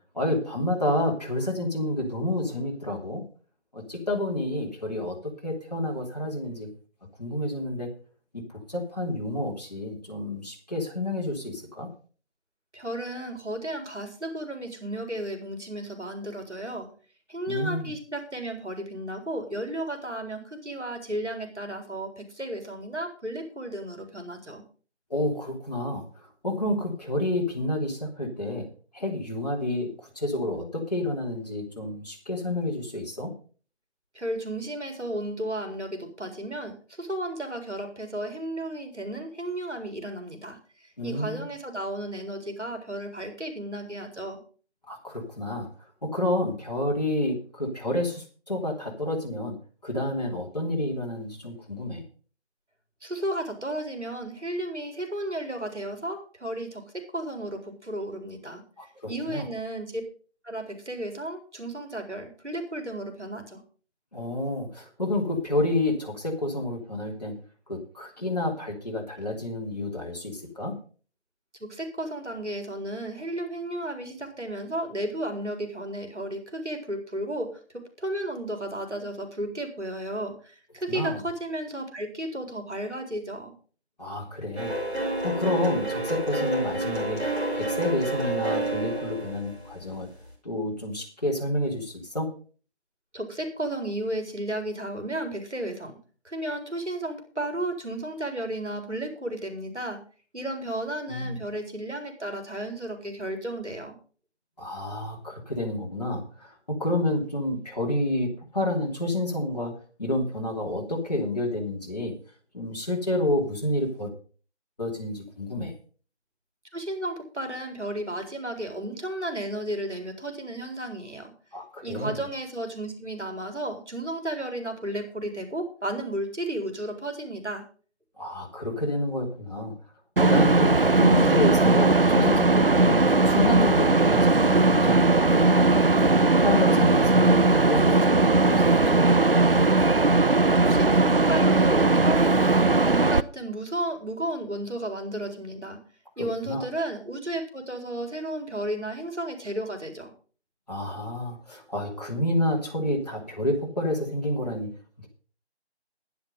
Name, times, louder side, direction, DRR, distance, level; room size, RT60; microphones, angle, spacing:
voice 1, 0.1-3.2 3.7-5.2 5.4-6.7 7.2-7.9 8.5-11.9 17.5-17.9 25.1-26.0 26.4-28.7 28.9-33.3 41.0-41.4 44.9-45.7 46.0-49.6 49.8-52.0 58.8-59.5 64.1-67.4 67.7-70.8 80.9-81.2 84.0-84.8 85.2-87.2 87.5-90.1 90.4-92.3 101.1-101.4 104.6-109.7 110.0-112.2 112.5-114.1 114.8-115.7 121.5-122.2 128.2-129.7 130.2-135.5 136.0-139.7 146.2-146.6 150.7-154.7, left 1 dB, 35° left, -1 dB, 3.2 m, -29 dB
voice 2, 12.7-16.9 17.3-24.6 34.1-40.6 41.0-44.4 53.0-58.6 59.1-60.0 60.4-63.6 71.7-83.5 93.1-95.9 96.2-100.0 100.3-104.0 116.7-121.3 121.8-127.6 140.6-145.8 146.2-150.1, right 1 dB, 80° right, 4 dB, 4.3 m, -33 dB
sound 1, 84.5-90.3, right 2 dB, 5° left, 2.0 m, -29 dB
sound 2, 130.2-143.2, right 2 dB, 55° right, 0.5 m, -19 dB
11.0 x 10.5 x 5.4 m, 0.39 s
figure-of-eight pair, 170°, 34 cm